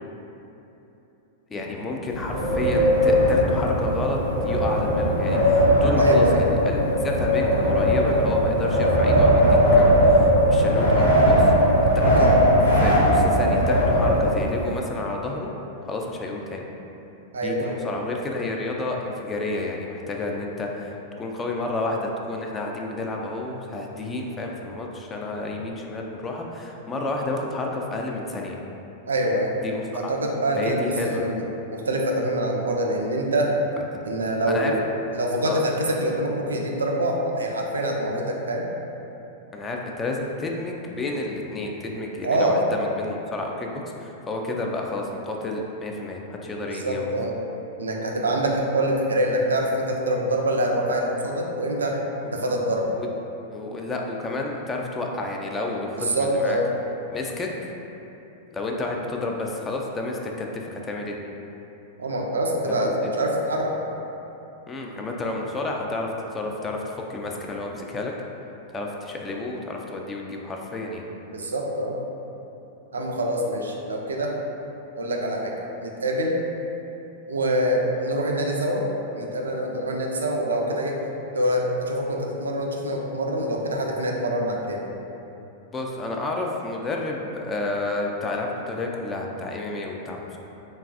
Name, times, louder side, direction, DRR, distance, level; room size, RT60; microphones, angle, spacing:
voice 1, 1.5-11.5 11.9-12.3 12.8-15.5 15.9-16.6 17.4-28.6 29.6-30.1 30.6-31.3 34.5-34.7 35.4-35.6 39.5-47.1 53.0-53.1 53.5-56.6 57.1-57.7 58.5-60.5 60.7-61.1 62.7-63.1 64.7-68.1 68.7-71.1 85.7-90.4, left 2 dB, 20° left, 0 dB, 0.3 m, -30 dB
Wind, 2.1-14.7, equal, 90° left, 0.6 m, -19 dB
voice 2, 6.0-6.4 12.1-12.3 17.3-17.8 29.1-29.5 29.9-31.4 31.7-33.5 34.0-34.9 35.1-38.7 42.2-42.6 46.7-47.3 47.8-52.0 52.3-52.9 55.9-56.7 62.0-63.7 71.3-72.0 72.9-74.4 75.0-75.6 75.8-76.3 77.3-78.8 79.1-81.0 81.3-84.8, right 1 dB, 80° right, 0 dB, 0.3 m, -25 dB
3.2 x 2.3 x 2.4 m, 3.0 s
hypercardioid pair, 100°, 0 cm